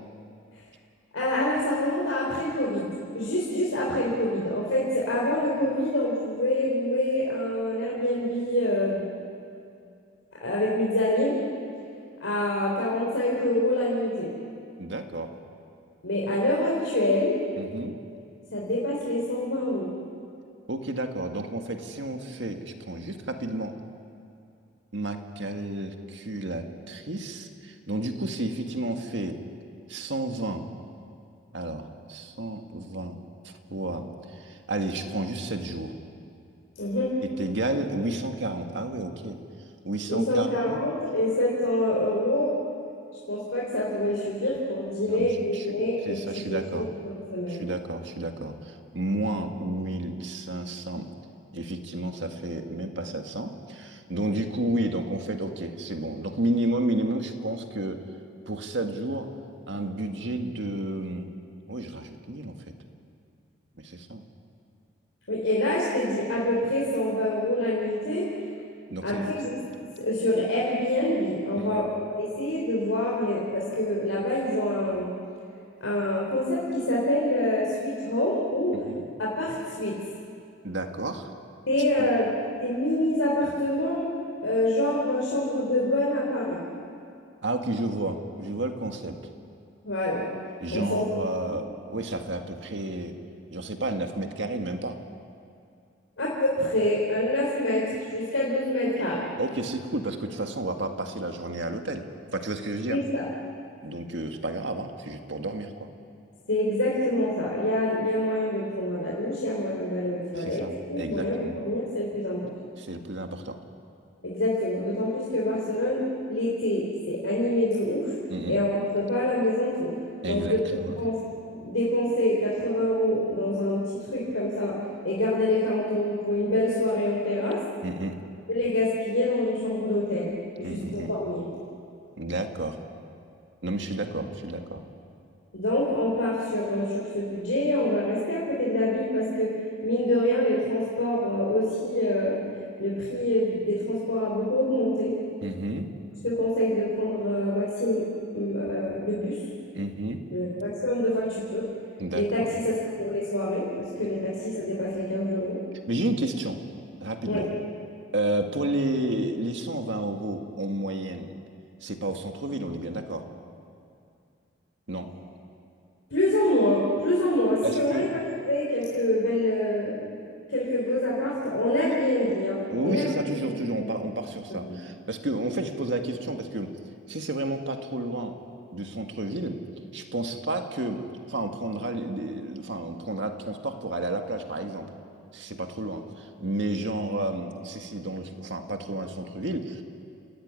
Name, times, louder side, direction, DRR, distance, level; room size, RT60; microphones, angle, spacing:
voice 1, 1.1-9.1 10.4-11.4 12.2-14.3 16.0-17.4 18.5-19.9 36.8-37.1 40.1-42.5 43.3-47.6 65.3-68.3 69.0-69.5 70.0-75.1 75.8-78.8 79.2-79.9 81.7-82.3 82.6-84.1 84.4-86.6 89.8-90.2 90.7-91.0 96.2-99.3 102.9-103.2 106.5-112.5 114.2-116.0 116.3-118.1 118.5-119.9 120.2-120.6 121.0-121.2 121.6-124.8 125.0-127.6 128.5-130.3 130.6-131.5 135.5-139.5 139.8-142.4 142.8-145.1 146.2-148.0 148.3-149.4 150.3-151.7 152.1-155.6 157.3-157.5 166.1-168.1 168.5-170.0 170.5-173.5 173.8-174.0 174.5-174.7, left 1 dB, 85° left, -4 dB, 4.1 m, -26 dB
voice 2, 14.8-15.3 17.6-18.0 20.7-23.7 24.9-29.4 29.9-30.7 31.5-35.9 37.4-39.4 39.8-40.8 45.1-46.9 47.5-51.1 51.5-58.0 58.5-59.3 59.7-61.3 61.7-62.5 63.8-64.2 68.9-69.3 71.6-71.8 78.7-79.0 80.6-81.3 82.0-82.1 87.4-89.2 90.6-93.1 93.5-95.0 99.4-103.0 103.8-105.9 110.3-111.5 112.8-113.6 118.3-118.6 120.2-120.5 120.8-120.9 127.8-128.2 130.6-131.1 132.2-132.8 133.6-134.9 145.4-145.9 149.7-150.2 152.0-152.5 154.0-154.1 155.9-156.6 157.0-157.5 158.1-161.3 161.8-163.3 164.9-165.1 167.6-168.1 172.7-176.7 177.1-178.4 178.7-179.6 179.9-181.0 181.3-184.9 185.3-189.8, right 1 dB, 65° right, 5 dB, 1.9 m, -31 dB
30.0 x 16.5 x 9.7 m, 2.4 s
head